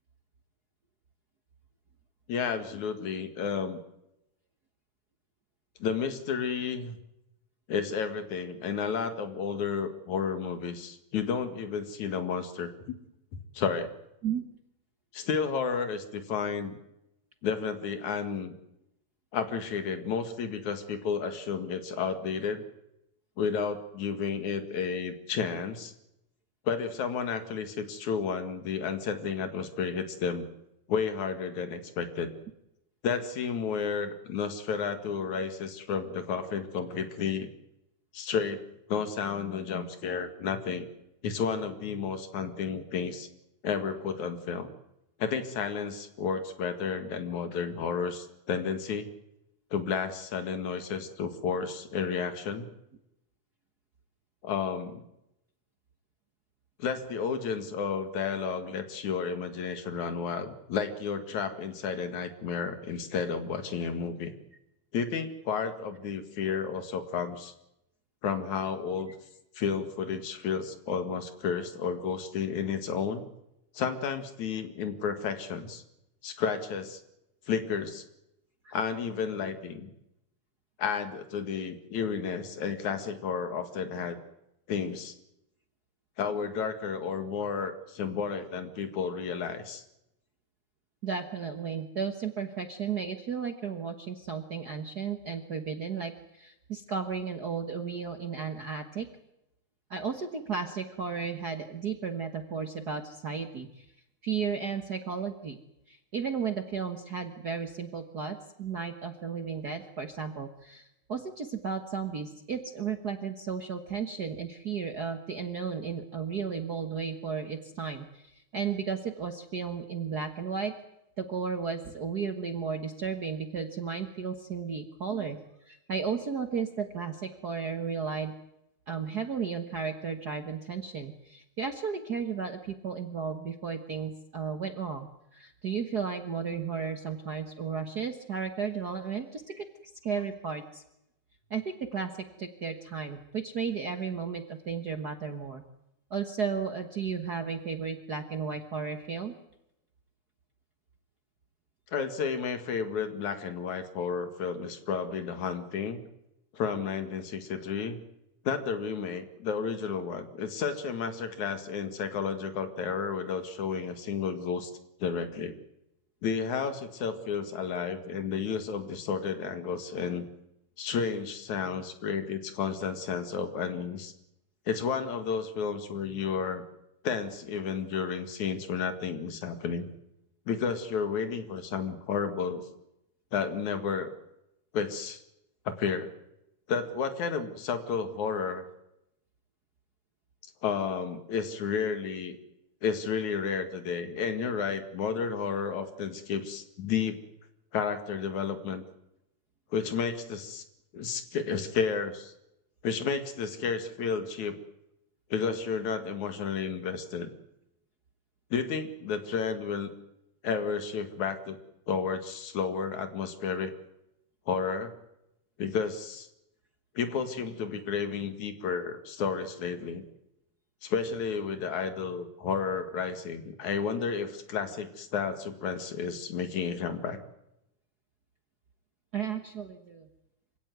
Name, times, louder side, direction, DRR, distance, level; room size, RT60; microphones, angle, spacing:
voice 1, 2.3-3.8 5.8-7.0 7.7-12.7 13.5-13.9 15.1-16.8 17.4-18.5 19.3-22.6 23.4-25.9 26.6-30.5 30.9-32.3 33.0-37.5 38.1-38.6 38.9-40.9 41.2-43.3 43.6-44.7 45.2-49.1 49.7-52.7 54.4-55.0 56.8-64.3 64.9-67.5 68.2-69.1 69.6-73.2 73.7-75.8 76.2-77.0 77.5-78.0 78.7-79.9 80.8-84.2 84.7-85.1 86.2-89.8 151.9-156.0 156.5-158.0 158.4-164.7 165.0-165.5 166.2-170.3 170.8-174.1 174.7-176.6 177.0-179.9 180.5-182.7 183.3-184.1 184.7-185.2 185.7-186.1 186.7-188.6 190.6-192.4 192.8-197.2 197.7-198.8 199.7-200.6 200.9-202.3 202.8-204.6 205.3-207.3 208.5-209.9 210.4-211.6 211.9-213.7 214.5-214.9 215.6-216.3 216.9-220.0 220.8-227.2, left 6 dB, 70° left, 8 dB, 3.3 m, -32 dB
voice 2, 91.0-99.1 99.9-103.8 104.2-105.6 105.9-120.7 121.2-125.4 125.7-128.3 128.9-140.8 141.5-142.1 142.4-145.6 146.1-149.3 205.4-205.5 229.1-230.1, right 6 dB, 45° right, 6 dB, 1.3 m, -34 dB
26.5 x 16.5 x 9.3 m, 0.85 s
omnidirectional pair, 3.4 m